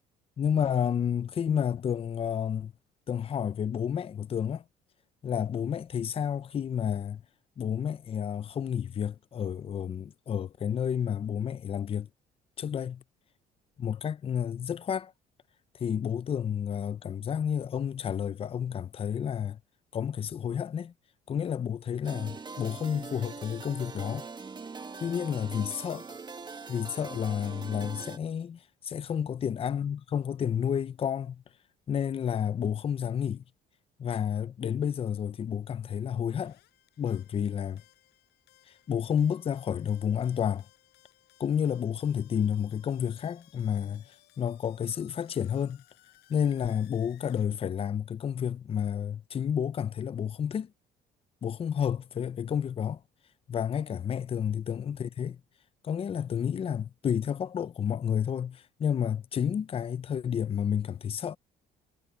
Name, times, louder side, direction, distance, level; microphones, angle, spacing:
voice 1, 0.4-2.7 3.1-4.6 5.2-7.2 7.6-12.1 12.6-13.0 13.8-15.1 15.8-19.6 19.9-20.9 21.3-24.2 25.0-26.2 26.7-28.6 28.9-31.4 31.9-33.4 34.0-36.6 37.0-37.8 38.9-40.7 41.4-44.1 44.4-45.8 46.3-50.7 51.4-53.0 53.5-55.4 55.8-61.4, left 8 dB, 35° left, 0.6 m, -30 dB
sound 1, 22.0-28.2, right 4 dB, 25° right, 1.8 m, -42 dB
sound 2, 36.4-47.5, left 16 dB, 80° left, 7.1 m, -62 dB
cardioid pair, 110°, 17 cm